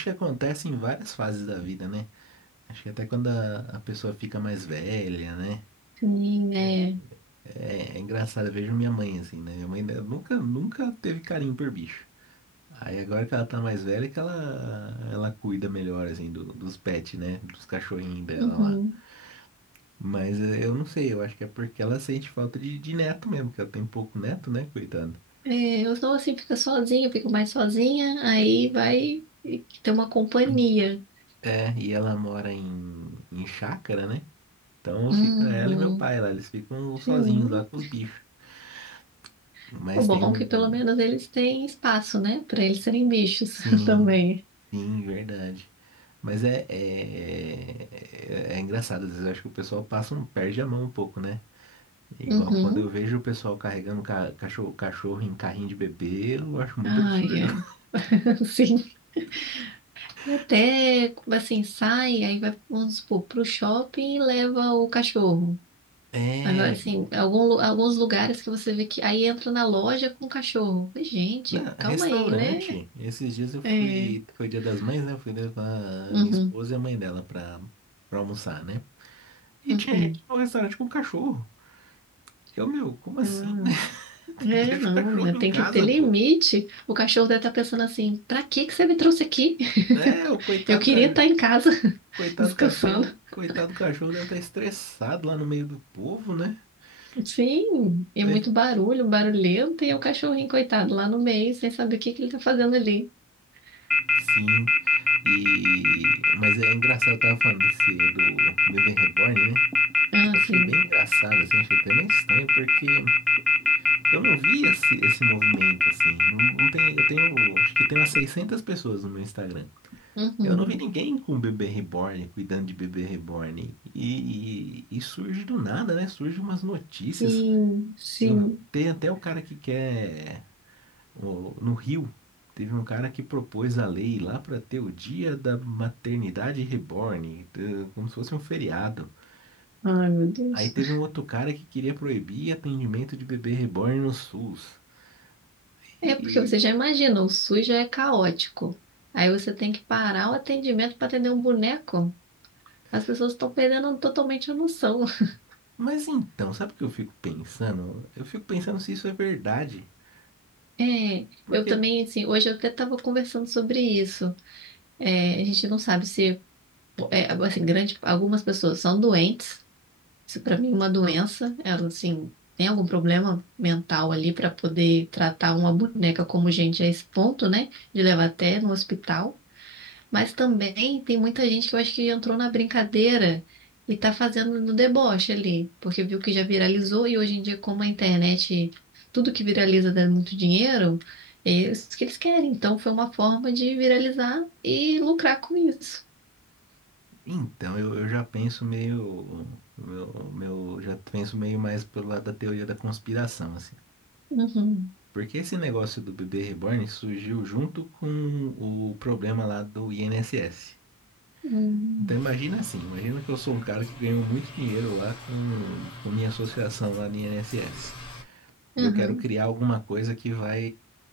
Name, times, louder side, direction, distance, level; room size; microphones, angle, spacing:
voice 1, 0.0-2.0 2.3-2.4 2.7-5.6 6.6-7.1 7.4-12.0 12.7-18.7 19.1-19.5 20.0-25.1 30.5-30.6 31.4-34.2 34.8-39.0 39.7-40.8 43.6-44.1 44.7-45.7 46.0-51.8 52.2-57.7 60.2-60.4 66.1-67.0 71.5-77.7 78.1-79.4 79.6-81.4 81.8-81.9 82.5-86.1 89.9-91.2 92.2-96.5 96.8-97.2 98.2-98.4 104.1-109.6 110.3-113.1 113.7-119.7 120.4-127.4 128.2-130.4 131.1-132.1 132.6-139.1 140.5-145.1 145.8-146.5 153.0-153.1 155.8-159.8 161.5-161.8 197.3-203.7 205.1-210.7 212.1-217.9 218.3-218.4 218.8-220.7, right 3 dB, 80° right, 0.9 m, -29 dB
voice 2, 6.0-7.0 18.4-18.9 25.5-29.6 29.8-31.0 35.1-36.0 37.1-37.9 39.6-44.4 52.3-52.8 56.8-57.6 57.9-58.9 59.2-65.6 66.4-72.7 73.6-74.1 76.1-76.5 79.7-80.1 83.2-83.8 84.4-93.1 94.1-94.3 97.2-103.1 110.1-110.7 120.2-120.7 127.2-128.6 139.8-141.0 146.0-148.7 149.1-152.1 152.9-155.3 160.8-161.2 161.5-164.7 165.0-166.4 167.0-169.6 170.3-172.3 172.6-179.3 179.6-183.4 183.9-188.7 189.1-196.0 204.3-204.9 211.4-212.1 218.8-219.2, right 2 dB, 50° right, 0.7 m, -23 dB
Telephone, 103.9-118.2, left 3 dB, ahead, 0.4 m, -20 dB
sound 1, 212.1-218.2, left 1 dB, 25° left, 1.2 m, -43 dB
5.9 x 2.8 x 3.0 m
head